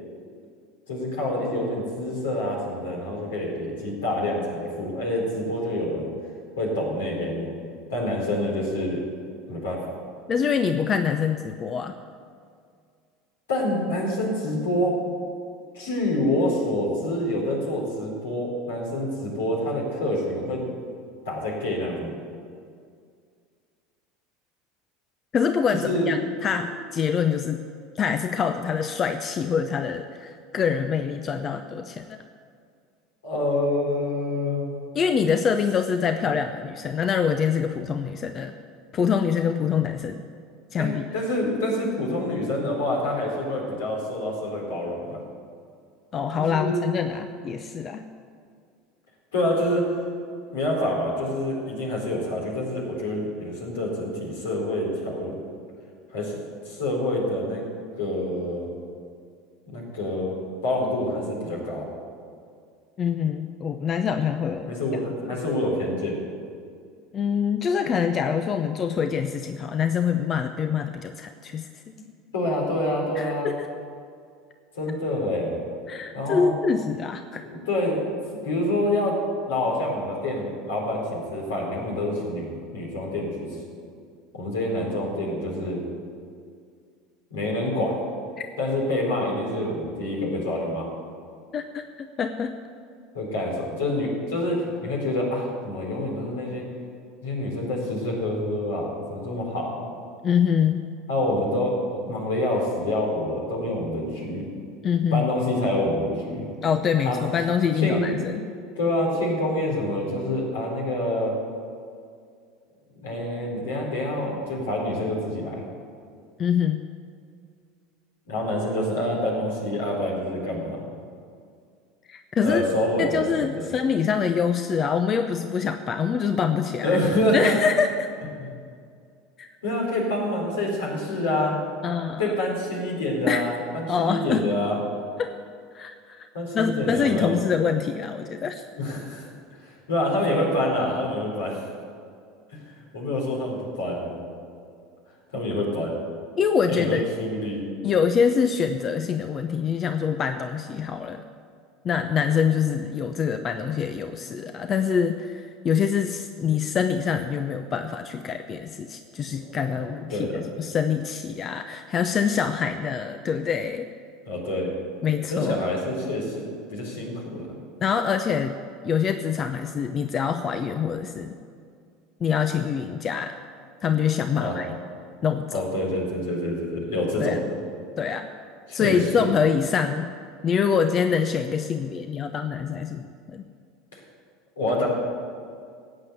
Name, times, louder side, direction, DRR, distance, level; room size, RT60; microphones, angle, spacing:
voice 1, 0.9-6.1 6.6-7.5 7.9-9.1 9.5-10.0 13.5-15.0 15.7-20.6 21.2-22.1 25.8-26.1 33.2-34.7 40.8-45.2 46.4-46.9 49.3-49.9 50.5-55.3 56.1-57.6 58.0-58.7 59.7-60.3 60.6-61.9 64.7-66.2 72.3-73.5 74.7-75.6 76.1-76.5 77.4-78.0 78.4-79.2 79.5-83.5 84.3-85.8 87.3-88.0 88.6-90.9 93.1-96.6 97.2-99.9 101.1-104.5 105.1-106.5 107.0-107.2 107.8-108.1 108.8-111.4 113.0-115.6 118.3-120.8 122.4-123.7 126.8-127.6 128.4-128.5 129.6-131.5 132.2-134.8 136.3-137.4 138.8-139.3 139.7-141.6 142.5-144.2 145.3-145.9 146.7-147.6 159.3-160.4 164.3-164.7 165.3-167.5 174.4-174.6 175.5-177.6 178.7-179.3 183.9-184.0 184.6-184.9, left 1 dB, 80° left, -2 dB, 4.2 m, -27 dB
voice 2, 10.3-11.9 25.3-27.7 28.0-32.2 34.9-38.5 38.9-40.2 40.7-41.2 46.1-48.0 63.0-64.7 67.1-71.7 73.2-73.7 75.9-77.4 91.5-92.5 100.2-100.9 104.8-105.2 106.6-108.3 116.4-116.9 122.1-122.6 123.0-126.9 127.3-128.1 129.4-129.5 131.8-132.3 133.3-133.4 133.9-134.5 135.2-135.3 135.7-136.3 136.5-138.7 146.4-147.1 147.8-151.2 151.8-163.9 165.0-165.6 167.8-168.6 168.8-171.4 172.2-173.3 173.8-174.8 175.2-175.7 177.2-177.4 178.0-178.3 178.7-180.1 180.4-183.4, left 7 dB, 40° left, 8 dB, 0.8 m, -25 dB
14.5 x 8.5 x 8.1 m, 2.2 s
hypercardioid pair, 80°, 0 cm